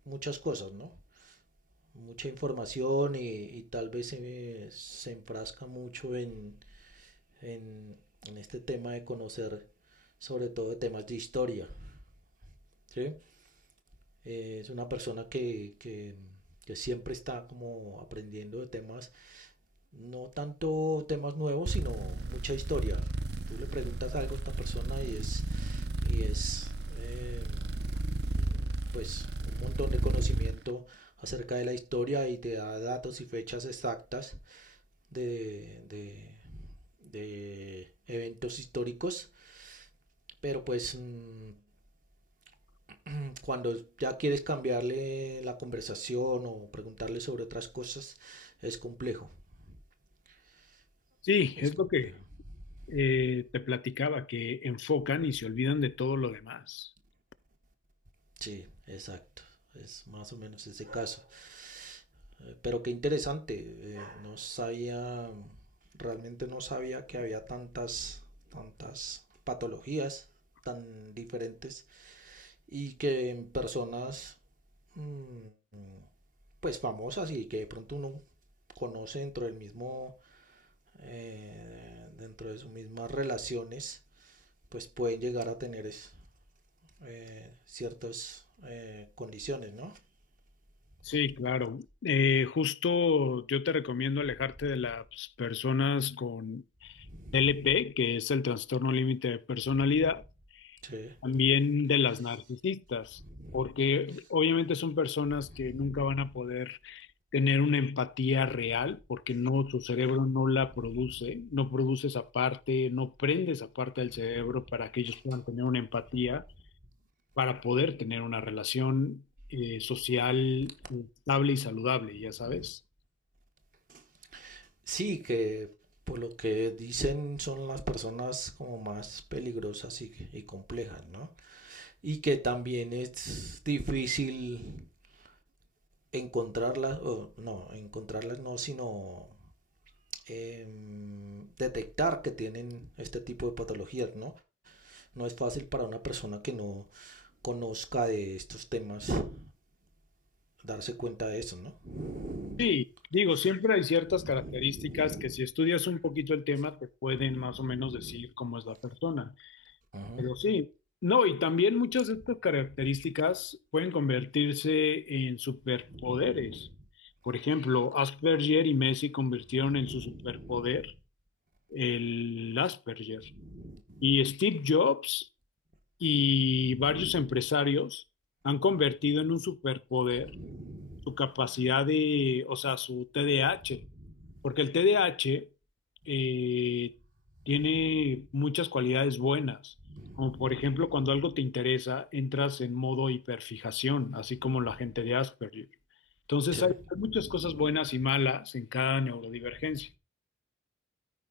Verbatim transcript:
muchas cosas, ¿no? Mucha información y, y tal vez se, se enfrasca mucho en, en, en este tema de conocer sobre todo de temas de historia, ¿sí? Eh, es una persona que, que, que siempre está como aprendiendo de temas, no tanto temas nuevos, sino mucha historia. Tú le preguntas algo a esta persona y es, y es eh, pues un montón de conocimiento acerca de la historia y te da datos y fechas exactas de, de, de eventos históricos, pero pues mmm, cuando ya quieres cambiarle la conversación o preguntarle sobre otras cosas es complejo. Sí, es lo que eh, te platicaba, que enfocan y se olvidan de todo lo demás. Sí, exacto, es más o menos ese caso. Eh, pero qué interesante, eh, no sabía, realmente no sabía que había tantas, tantas patologías tan diferentes y que en personas mmm, pues famosas y que de pronto uno conoce dentro del mismo eh, dentro de sus mismas relaciones, pues pueden llegar a tener es, eh, ciertas eh, condiciones, ¿no? Sí, claro. Eh, justo yo te recomiendo alejarte de las personas con L P, que es el trastorno límite de personalidad, sí. También de las narcisistas, porque obviamente son personas que nunca van a poder tener una empatía real, porque no, su cerebro no la produce, no produce esa parte, no prende esa parte del cerebro para que ellos puedan tener una empatía, para poder tener una relación eh, social estable y saludable, ya sabes. Sí, que por lo que dicen son las personas como más peligrosas y, y complejas, ¿no? Y que también es difícil encontrarlas, o no, encontrarlas no, sino eh, detectar que tienen este tipo de patologías, ¿no? No es fácil para una persona que no conozca de estos temas darse cuenta de eso, ¿no? Sí, digo, siempre hay ciertas características que si estudias un poquito el tema te pueden más o menos decir cómo es la persona. Uh-huh. Pero sí, no, y también muchas de estas características pueden convertirse en superpoderes. Por ejemplo, Asperger y Messi convirtieron en su superpoder el Asperger. Y Steve Jobs y varios empresarios han convertido en un superpoder su capacidad de, o sea, su T D A H, porque el T D A H eh, tiene muchas cualidades buenas, como por ejemplo cuando algo te interesa, entras en modo hiperfijación, así como la gente de Asperger. Entonces sí. hay, hay muchas cosas buenas y malas en cada neurodivergencia.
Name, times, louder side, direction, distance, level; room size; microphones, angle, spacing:
voice 1, 0.1-0.9 1.2-1.4 1.9-7.1 7.4-9.7 10.2-12.0 12.9-13.2 14.2-16.4 16.7-19.5 19.9-23.1 23.5-27.9 28.3-28.7 28.9-34.8 35.1-36.8 37.0-39.9 40.4-41.6 43.1-49.3 49.7-49.8 50.6-50.7 51.6-51.7 52.0-52.1 52.5-52.6 58.4-62.0 62.4-65.6 66.0-68.2 68.5-69.2 69.5-70.2 70.6-74.3 74.9-76.1 76.6-78.2 78.7-80.6 81.0-84.4 84.7-86.1 87.0-90.0 97.0-97.5 100.8-101.2 103.3-103.6 105.6-106.2 114.3-114.4 122.4-122.7 123.9-124.0 124.3-125.7 126.1-134.9 135.2-135.3 136.1-139.4 140.3-144.4 144.6-149.5 150.6-152.6 154.2-155.4 157.1-158.2 159.9-160.3 165.9-166.7 169.6-170.9 173.2-174.2 176.8-177.3 180.2-181.1 184.0-184.4 187.7-187.8 189.9-190.7 196.5-196.8 197.2-197.6 199.6-199.7, right 1 dB, 45° right, 1.1 m, -37 dB
sound 1, 21.7-30.6, right 2 dB, 65° right, 0.6 m, -33 dB
voice 2, 51.2-52.1 52.9-56.9 91.0-96.9 97.3-100.2 101.2-103.2 103.5-107.1 107.3-116.4 117.4-119.2 119.5-122.8 152.6-152.8 153.1-159.3 160.2-160.7 161.0-166.7 167.2-170.9 171.7-173.3 174.0-175.3 176.0-178.0 178.4-180.3 181.1-183.8 184.4-185.5 186.1-186.9 187.5-189.7 190.2-195.7 196.3-199.9, left 5 dB, 85° left, 0.5 m, -29 dB
13.5 x 4.8 x 3.8 m
head